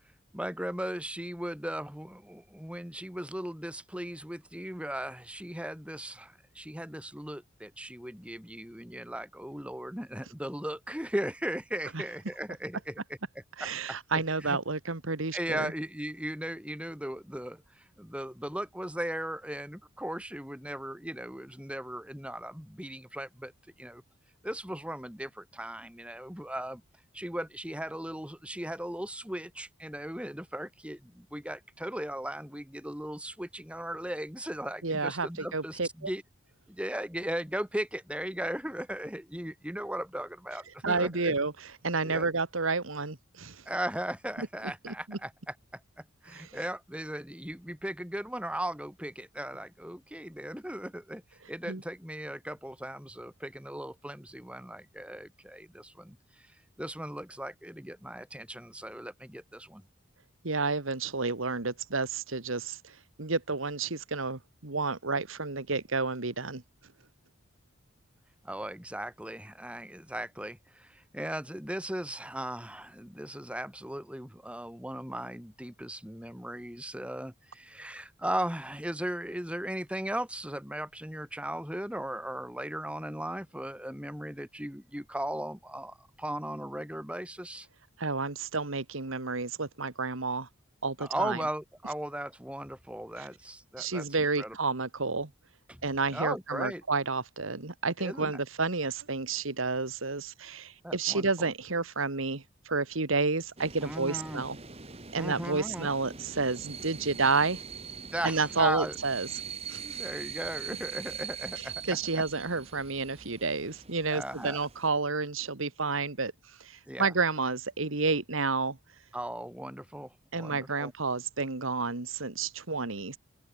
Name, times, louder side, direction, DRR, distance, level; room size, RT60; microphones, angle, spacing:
voice 1, 0.3-13.0 13.6-14.6 15.3-23.5 23.8-24.0 24.4-26.8 27.1-36.2 36.7-41.3 42.0-42.3 43.7-45.5 46.0-59.8 68.4-87.7 91.0-94.1 94.4-94.6 95.7-95.8 96.1-96.8 98.0-98.4 100.8-101.5 103.8-104.4 105.1-105.9 108.1-108.9 109.7-112.0 114.1-114.6 116.9-117.1 119.1-120.9, right 1 dB, 5° right, 4.1 m, -37 dB
voice 2, 13.6-15.7 34.8-36.1 40.8-43.6 44.8-45.2 46.3-46.5 51.7-51.8 60.4-66.6 88.0-90.5 90.8-91.4 93.8-95.3 95.8-104.6 105.1-107.6 108.2-109.3 109.7-109.8 111.6-116.3 116.6-118.8 120.3-123.2, right 4 dB, 80° right, 1.9 m, -30 dB
sound 1, 103.6-114.9, right 6 dB, 30° right, 1.4 m, -42 dB
open air
head